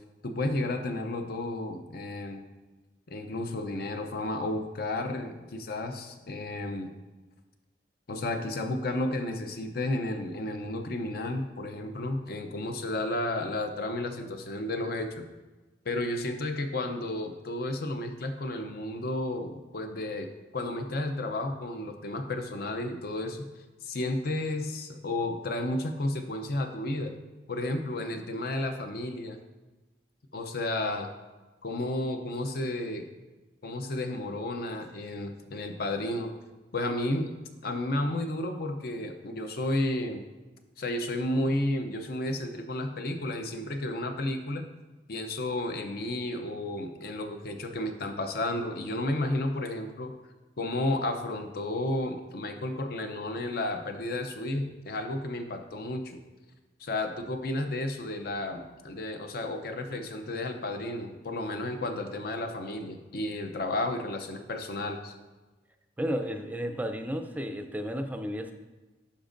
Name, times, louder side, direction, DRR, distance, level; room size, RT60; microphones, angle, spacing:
voice 1, 0.2-2.4 3.1-6.9 8.1-15.2 15.9-23.5 23.8-27.1 27.5-29.4 30.3-31.1 31.6-33.0 33.6-36.3 36.7-37.3 37.6-40.2 40.8-44.6 45.1-50.1 50.6-56.2 56.8-65.2, left 1 dB, 60° left, 6 dB, 0.6 m, -32 dB
voice 2, 66.0-68.5, equal, 10° right, 6 dB, 0.4 m, -32 dB
10.0 x 5.2 x 2.6 m, 1.2 s
head